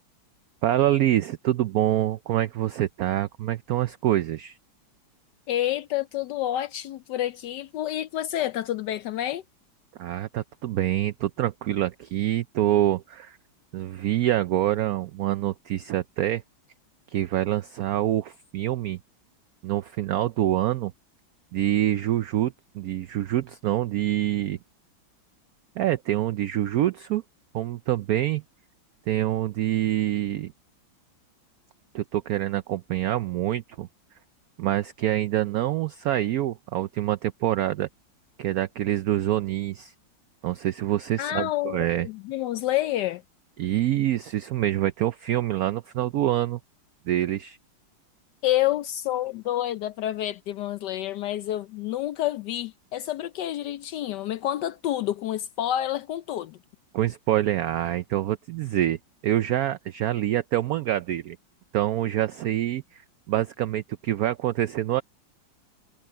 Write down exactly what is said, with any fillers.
Fala, Alice, tudo bom? Como é que você tá? Como é que estão as coisas? Eita, tudo ótimo por aqui. E com você, tá tudo bem também? Ah, tá tudo bem, tô tranquilo aqui, tô vi agora uma notícia até que vai lançar o filme no final do ano de Jujutsu, de Jujutsu não, de é, tem um de Jujutsu, como também tem um de que eu tô querendo acompanhar muito, mas que ainda não saiu a última temporada, que é daqueles dos Onis. Não sei se você Ah, sabe qual o é. Demon Slayer? Isso, isso mesmo. Vai ter um filme lá no final do ano deles. Eu sou doida pra ver Demon Slayer, mas eu nunca vi. É sobre o que direitinho? Me conta tudo, com spoiler, com tudo. Com spoiler. Ah, então eu vou te dizer. Eu já, já li até o mangá dele. Então eu já sei basicamente o que vai acontecer no.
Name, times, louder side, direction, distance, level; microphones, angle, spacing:
voice 1, 0.6-4.6 10.0-13.4 13.7-16.4 17.1-19.0 19.6-20.9 21.5-24.6 25.8-27.2 27.5-28.4 29.1-30.5 31.9-33.9 34.6-37.9 38.4-39.9 40.4-42.1 43.6-46.6 47.1-47.6 56.9-59.0 59.2-61.4 61.7-63.0 63.3-65.0, right 13 dB, 80° right, 0.8 m, -26 dB
voice 2, 5.5-9.4 41.2-43.2 48.4-56.6, left 13 dB, 75° left, 1.1 m, -28 dB
omnidirectional pair, 2.1 m